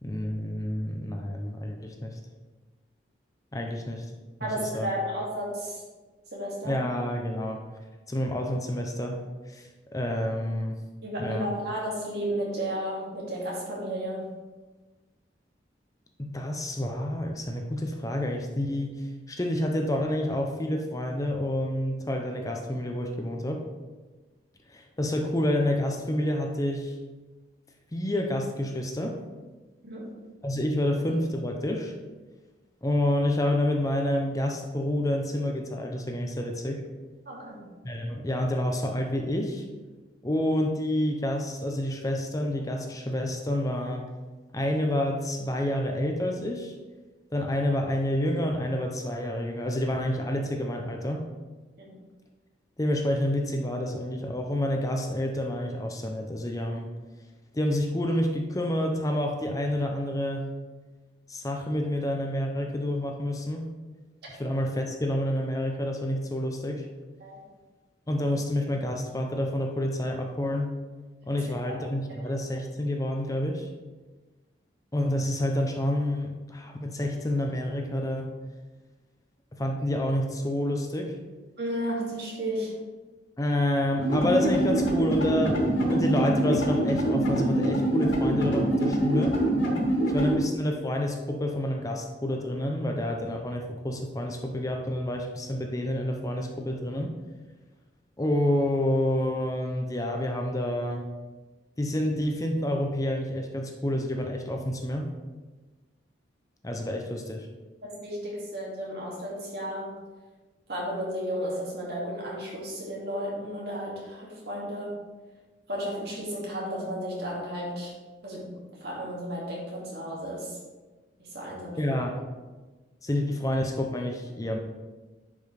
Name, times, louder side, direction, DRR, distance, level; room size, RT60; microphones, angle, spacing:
voice 1, 0.0-2.1 3.5-4.0 4.4-4.5 4.7-4.9 6.6-7.6 8.1-9.2 9.5-10.8 11.2-11.5 16.2-23.6 24.7-26.9 27.9-29.2 30.4-31.9 32.8-36.8 37.8-39.6 40.2-44.1 44.5-46.7 47.3-51.2 52.8-56.9 57.5-60.5 61.3-63.7 64.4-66.9 68.1-70.7 71.3-73.7 74.9-78.3 79.5-81.2 83.4-85.6 85.9-89.4 90.1-97.1 98.2-101.0 101.8-105.1 106.6-107.5 121.8-122.2 123.0-124.6, left 1 dB, 20° left, 2 dB, 0.7 m, -28 dB
voice 2, 4.4-5.8 6.3-6.8 11.0-14.3 29.8-30.2 37.3-37.6 51.8-51.9 67.2-67.4 68.1-68.3 71.3-71.8 72.2-72.3 81.6-82.8 90.0-90.2 107.8-109.9 110.7-115.0 115.7-117.9 118.2-120.6 121.2-122.0, equal, 60° right, -4 dB, 2.5 m, -33 dB
sound 1, 84.0-90.3, right 1 dB, 90° left, 2.4 m, -25 dB
10.5 x 5.3 x 3.4 m, 1.3 s
head